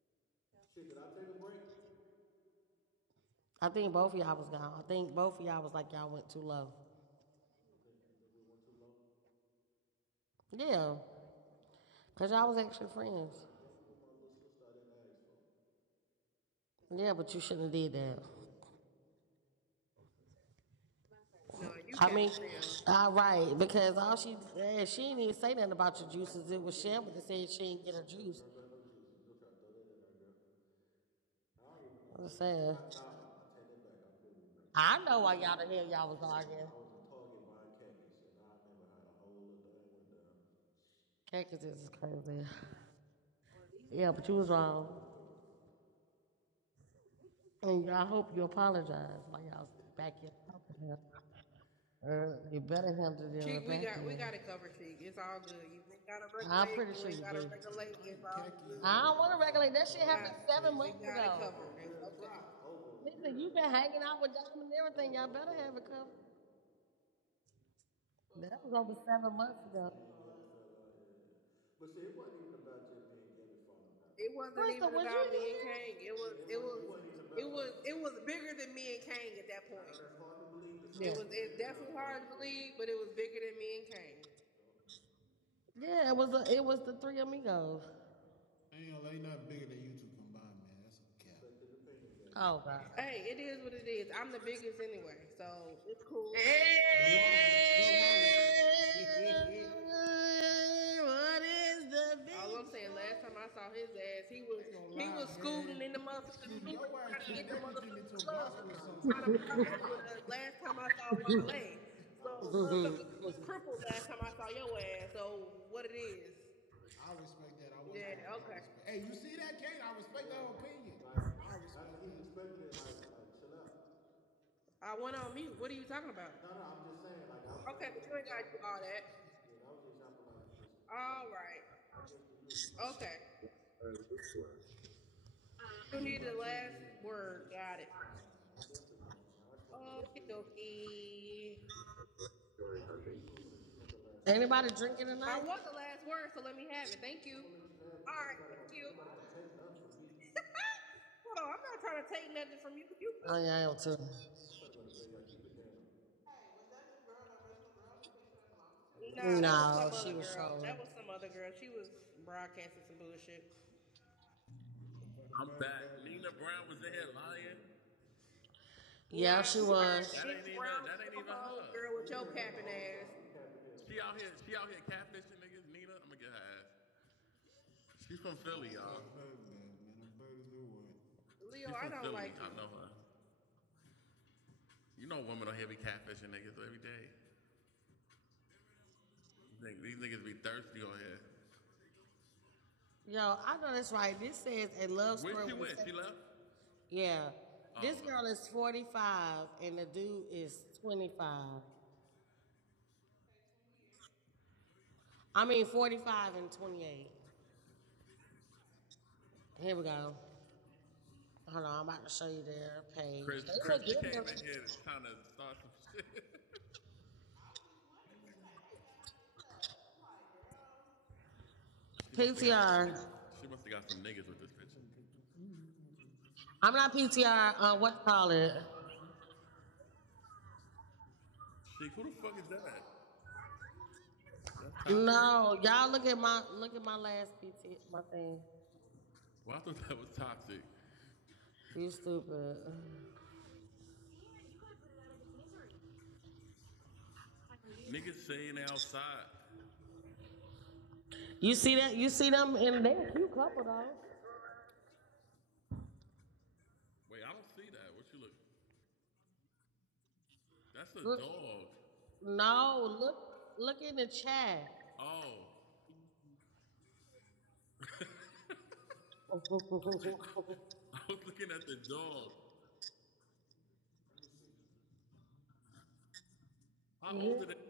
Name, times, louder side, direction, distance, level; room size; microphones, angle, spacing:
voice 1, 0.7-1.6 7.7-8.9 13.2-15.4 17.6-18.6 23.3-23.5 25.9-27.1 27.8-30.3 31.6-34.7 34.9-40.4 40.8-41.0 41.8-42.2 44.5-45.4 49.5-50.1 50.7-50.8 51.6-51.8 61.2-63.7 64.9-66.2 69.2-69.4 69.8-74.2 76.2-77.7 79.7-82.5 84.6-84.7 91.2-92.4 92.7-93.1 100.5-100.6 108.4-109.7 112.2-112.4 120.1-120.5 121.0-121.3 121.7-123.7 126.4-128.6 129.5-130.7 131.0-131.3 131.9-132.6 137.9-140.3 142.7-145.4 146.8-147.0 147.3-150.1 154.5-155.9 158.9-159.4 171.9-173.9 274.1-274.5, left 1 dB, 20° left, 5.1 m, -57 dB
voice 2, 3.6-6.7 10.5-11.0 12.2-13.3 16.9-18.3 21.5-28.3 32.2-32.8 34.7-36.7 41.3-42.8 43.5-45.0 47.6-49.7 50.0-50.1 50.8-51.0 52.0-54.2 56.4-57.5 58.8-60.2 60.5-61.5 63.2-66.0 68.4-69.9 74.6-75.8 81.0-81.2 84.9-85.0 85.8-87.8 92.4-92.9 96.3-102.6 102.8-103.3 106.5-106.7 107.3-107.4 109.0-109.8 111.1-111.5 112.5-113.5 121.2-121.3 131.9-132.1 132.5-132.7 133.8-134.6 135.6-136.2 137.9-138.1 138.6-138.7 140.0-140.1 141.7-142.3 142.6-143.1 144.3-145.5 153.3-154.6 159.2-160.8 169.1-170.1 193.1-195.5 196.9-197.3 197.8-200.5 200.8-201.6 205.3-207.1 209.6-210.2 211.5-214.2 214.7-214.8 222.1-222.9 226.4-229.1 230.3-230.6 231.4-231.5 233.3-233.6 234.3-238.4 241.7-243.7 244.1-246.3 247.2-247.3 247.6-247.9 248.8-248.9 249.9-254.7 255.7-255.9 261.0-261.2 262.2-263.1 263.6-264.7 269.3-270.2 277.1-277.4, right 5 dB, 75° right, 0.6 m, -34 dB
voice 3, 21.6-22.8 53.4-59.1 60.1-60.3 60.8-62.3 74.2-76.9 77.4-79.9 81.0-84.3 92.7-96.5 102.3-106.3 106.7-106.8 107.1-107.8 108.2-108.5 109.1-111.8 112.2-116.4 117.8-118.6 124.8-126.3 127.6-129.2 130.9-131.8 132.8-133.2 135.9-137.9 139.7-140.0 140.3-141.7 145.3-147.5 148.1-148.4 148.7-148.9 150.2-153.5 159.0-163.6 164.0-164.1 168.8-168.9 169.1-170.9 171.3-173.0 181.4-182.6, equal, 5° left, 1.0 m, -46 dB
voice 4, 57.7-61.3 88.7-91.4 96.9-98.6 98.9-99.7 104.6-105.9 106.3-109.5 109.8-110.0 117.0-121.0 121.4-122.2 135.9-137.6 159.8-160.4 165.0-167.7 178.4-181.0 224.3-227.1 227.7-227.8 228.6-229.1, left 2 dB, 55° left, 2.1 m, -51 dB
voice 5, 68.3-70.4 72.4-72.9 76.4-77.1 79.9-80.1 85.8-85.9 86.2-86.3 111.2-111.7 118.0-118.4 126.1-126.3 148.9-149.4 151.3-152.2 156.2-160.1 164.2-164.5 164.9-165.4 178.5-179.0 188.7-189.7 203.1-204.0 208.4-208.9 217.3-220.9 227.7-227.8 232.2-232.9 233.3-233.9 247.9-248.5 261.0-261.1 262.7-263.4 271.0-271.2, right 1 dB, 25° right, 6.6 m, -63 dB
voice 6, 164.5-167.6 170.1-171.8 173.9-176.7 177.4-179.1 180.0-180.1 181.5-183.1 183.8-187.3 187.9-188.2 188.5-193.3 194.6-196.2 196.6-196.7 197.7-198.2 202.1-202.2 203.0-203.2 204.7-205.4 207.2-208.8 209.1-209.9 210.5-211.7 212.3-212.7 213.1-216.3 216.5-216.6 218.1-218.5 221.9-222.6 222.8-223.0 223.3-224.8 229.6-232.8 234.3-235.3 237.5-238.4 238.7-242.1 243.4-243.8 245.1-245.2 245.7-249.6 257.1-258.4 260.7-261.8 262.5-262.6 265.0-265.5 265.9-266.4 266.8-267.3 267.8-269.2 270.0-270.3 270.9-272.3 275.1-275.9 276.6-276.7 277.0-277.5, left 4 dB, 85° left, 1.0 m, -50 dB
25.5 x 24.5 x 7.9 m
head